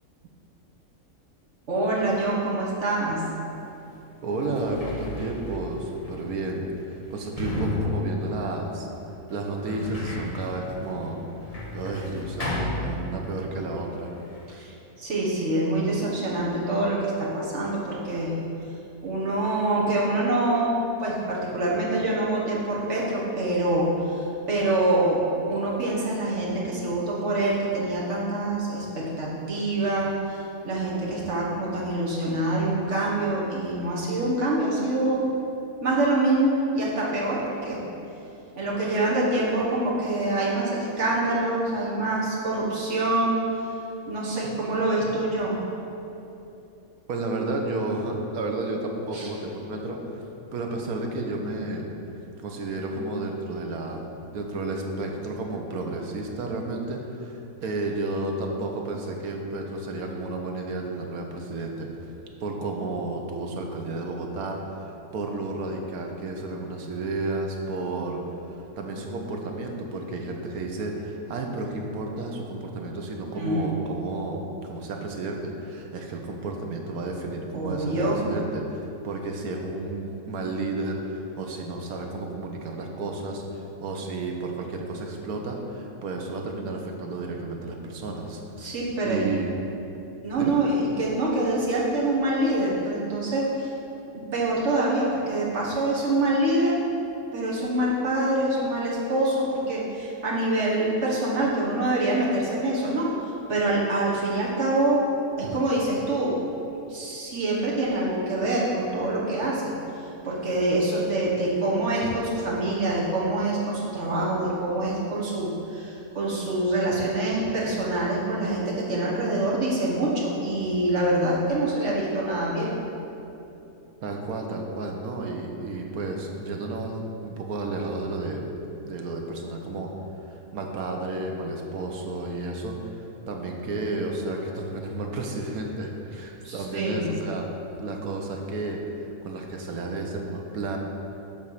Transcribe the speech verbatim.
Hola, John, ¿cómo estás? Hola, ¿cuánto tiempo? Súper bien. Pues aquí un poco como viendo las, las noticias y son cada vez como, ay, no sé, una, una peor que la otra. Sí, sí, es muy decepcionante todo lo que está pasando porque uno, que uno no, pues particularmente yo no voté por Petro, pero, pero uno piensa en la gente que se votó por él, que tenía tantas expectativas, la gente que estaba como tan ilusionada de un cambio y no ha sido un cambio, ha sido más de lo mismo y hasta peor porque en lo que llevan de tiempo como que hay más escándalos, hay más corrupción, no sé cómo lo ves tú, yo. Pues la verdad yo, la verdad yo tampoco voté por Petro, pero a pesar de que yo me considero como dentro de la, dentro del espectro como progresista realmente, eh, yo tampoco pensé que Petro sería como una buena idea de una nueva presidente, por cómo tuvo su alcaldía de Bogotá, por lo radical que es en algunas ideas, por también su comportamiento, porque hay gente que dice, ay, pero qué importa su comportamiento, sino cómo, cómo, cómo sea presidente. Es que el comportamiento va a definir cómo va a ser el Obvio. presidente, porque si es un mal líder, o si no sabe cómo comunicar las cosas, o si por cualquier cosa explota, pues eso va a terminar afectando directamente a las personas. Sí, pero Y no, no, dime. y que no, que decía que era un mal líder, pero entonces peor todavía, porque de paso es un mal líder, pero es un mal padre, es un mal esposo, porque a nivel personal, que uno no debería meterse en eso, ¿no? Pero al, al fin y al cabo, es como dices tú, siempre tiene algo que ver con todo lo que hace, porque de eso, de, de cómo es con su familia, de cómo es con su trabajo, de cómo es con su con sus relaciones personales con la gente que tiene alrededor, dice mucho y la verdad es que no se le ha visto nada bien. Tal cual, tal cual, ¿no? Y, y pues yéndonos un poco alejado de lo de, de lo de personal como mal padre, mal esposo y eso, también que, o sea, que también es mal presidente, también es, o Sí, sea, las cosas que, con las que sale a veces, mal plan.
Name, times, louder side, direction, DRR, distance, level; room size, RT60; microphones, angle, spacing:
voice 1, 1.7-3.2 14.5-14.7 15.0-18.4 19.0-20.7 21.0-25.2 25.5-35.2 35.8-37.8 38.6-43.4 44.1-45.6 49.1-49.3 73.4-73.7 77.5-78.2 88.6-89.2 90.2-93.7 94.1-96.8 97.3-103.1 103.5-105.0 105.4-106.3 106.9-109.7 110.2-122.7 136.4-137.1, right 2 dB, 55° right, -5 dB, 1.7 m, -25 dB
Sliding door, 3.6-3.7 4.3-13.5 13.8-14.6, left 1 dB, 25° left, 1.2 m, -34 dB
voice 2, 4.2-8.9 9.3-11.2 11.5-14.1 47.1-50.2 50.5-51.9 52.4-62.1 62.4-88.7 89.0-89.5 90.4-90.5 124.0-128.5 128.8-129.9 130.2-137.5 137.8-140.8, right 2 dB, 85° right, 2 dB, 1.3 m, -32 dB
8.3 x 3.5 x 6.5 m, 2.9 s
omnidirectional pair, 1.5 m